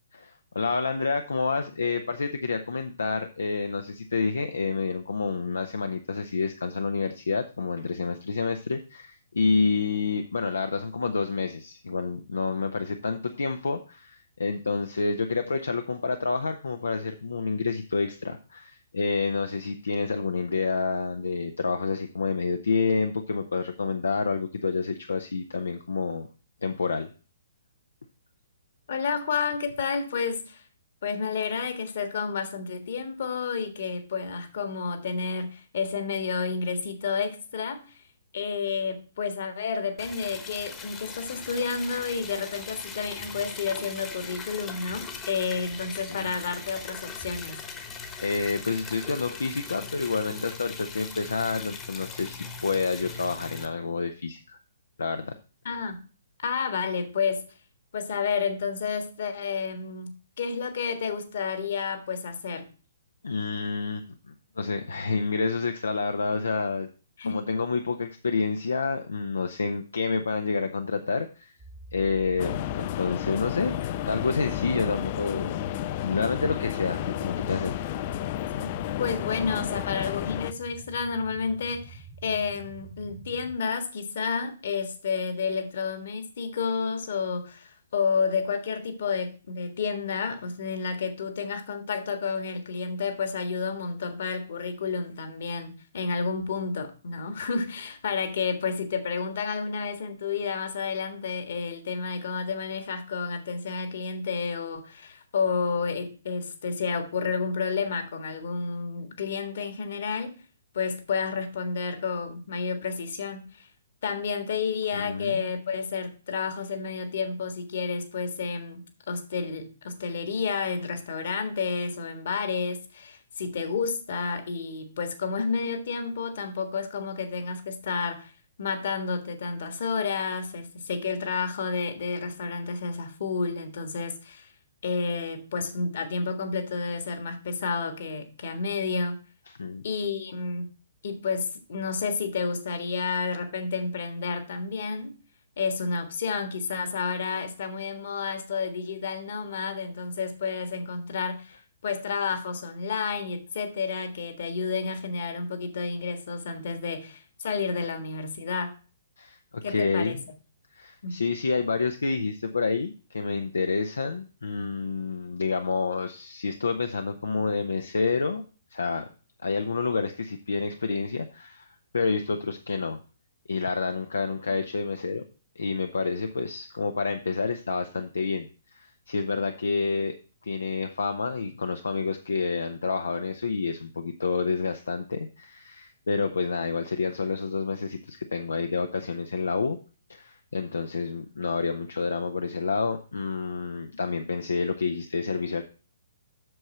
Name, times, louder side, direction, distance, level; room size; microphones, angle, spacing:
voice 1, 0.1-26.3 26.6-27.1 46.1-46.3 48.2-54.6 55.0-55.3 63.2-66.9 67.2-71.5 71.9-75.6 76.0-77.8 114.9-115.5 139.6-139.8 159.2-160.2 160.7-168.4 168.7-169.1 169.4-171.7 171.9-173.0 173.5-175.2 175.6-180.1 180.4-189.8 190.1-195.6, left 4 dB, 70° left, 0.7 m, -28 dB
voice 2, 28.9-30.6 31.0-38.0 38.3-47.6 55.6-56.0 56.4-57.4 57.9-62.7 67.2-67.4 78.6-78.7 79.0-110.3 110.7-113.7 114.0-128.3 128.6-134.5 134.8-139.2 139.8-140.7 141.0-145.2 145.6-151.6 151.8-158.7 159.6-160.3 161.0-161.2, left 5 dB, 55° left, 1.6 m, -30 dB
Liquid, 40.0-53.7, left 5 dB, 20° left, 1.1 m, -40 dB
sound 1, 71.6-83.6, right 4 dB, 5° right, 1.1 m, -46 dB
sound 2, 72.4-80.5, left 13 dB, 35° left, 0.4 m, -32 dB
7.8 x 6.6 x 4.2 m
figure-of-eight pair, 125°, 0 cm